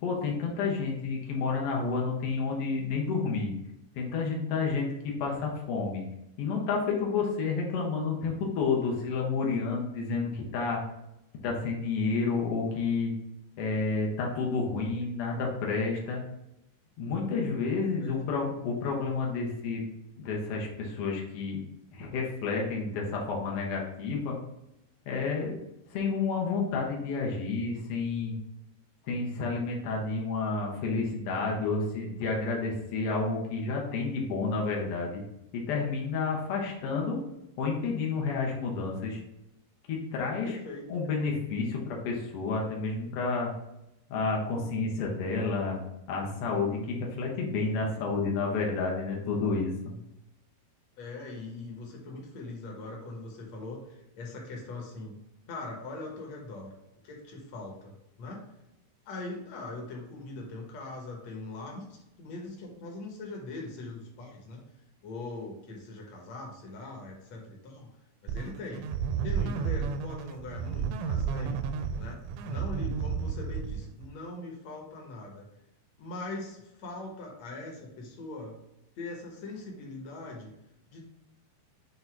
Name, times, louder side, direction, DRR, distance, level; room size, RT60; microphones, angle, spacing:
voice 1, 0.0-3.5 3.9-6.0 6.4-10.8 11.4-13.1 13.6-16.2 17.0-19.8 20.2-21.6 21.9-24.3 25.1-25.6 25.9-28.4 29.1-35.2 35.5-37.2 37.6-39.2 39.9-40.6 40.9-43.5 44.1-45.8 46.1-49.9, left 4 dB, 90° left, -1 dB, 1.3 m, -30 dB
voice 2, 18.0-18.3 40.4-40.9 51.0-55.1 55.5-56.7 57.0-58.4 59.1-61.8 62.2-64.7 65.0-68.0 68.2-68.9 69.2-71.6 72.0-75.5 76.0-78.5 79.0-80.5 80.9-81.1, left 2 dB, 65° left, 0 dB, 1.8 m, -41 dB
sound 1, 68.3-74.1, right 6 dB, 80° right, 2.2 m, -32 dB
7.9 x 2.7 x 4.6 m, 0.87 s
omnidirectional pair, 4.3 m